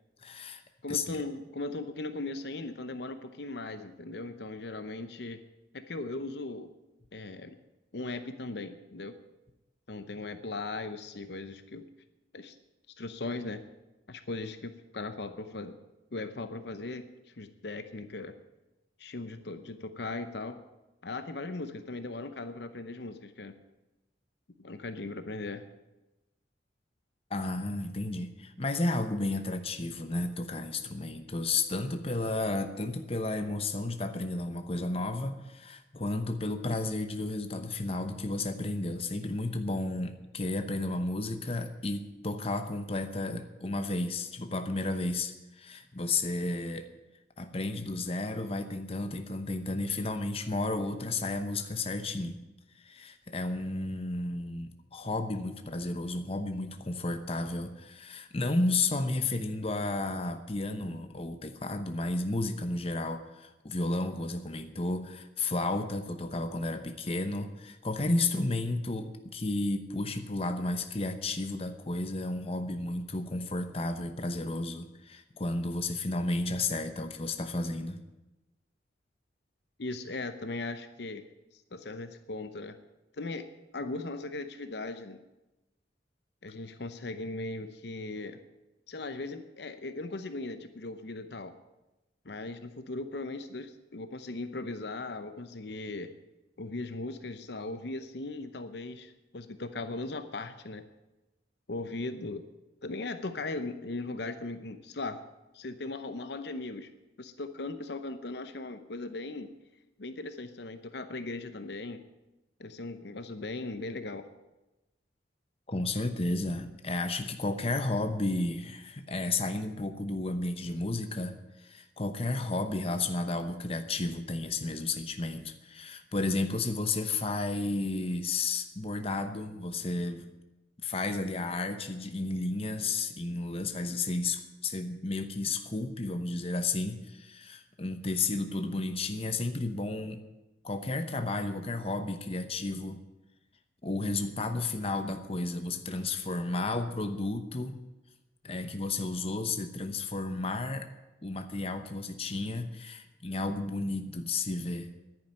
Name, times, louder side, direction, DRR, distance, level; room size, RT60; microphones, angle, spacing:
voice 1, 0.2-0.6 0.9-1.2 27.3-46.9 47.4-52.4 52.8-78.0 115.7-130.3 130.8-140.2 140.6-143.0 143.8-147.8 148.4-150.9 151.2-154.9, left 2 dB, 30° left, 7 dB, 0.9 m, -32 dB
voice 2, 0.8-5.4 5.7-6.7 7.1-7.6 7.9-9.1 9.9-11.9 12.3-12.5 13.0-13.6 14.1-15.8 16.1-18.3 19.0-20.6 21.0-23.5 24.6-25.6 79.8-81.2 81.5-82.8 83.2-83.5 83.7-85.2 86.4-88.4 88.9-91.5 92.2-96.1 96.6-100.9 101.7-102.4 102.8-105.2 105.5-106.9 107.2-109.5 110.0-112.0 112.6-114.3, left 2 dB, 60° left, 10 dB, 0.8 m, -38 dB
10.5 x 9.9 x 9.0 m, 1.0 s
head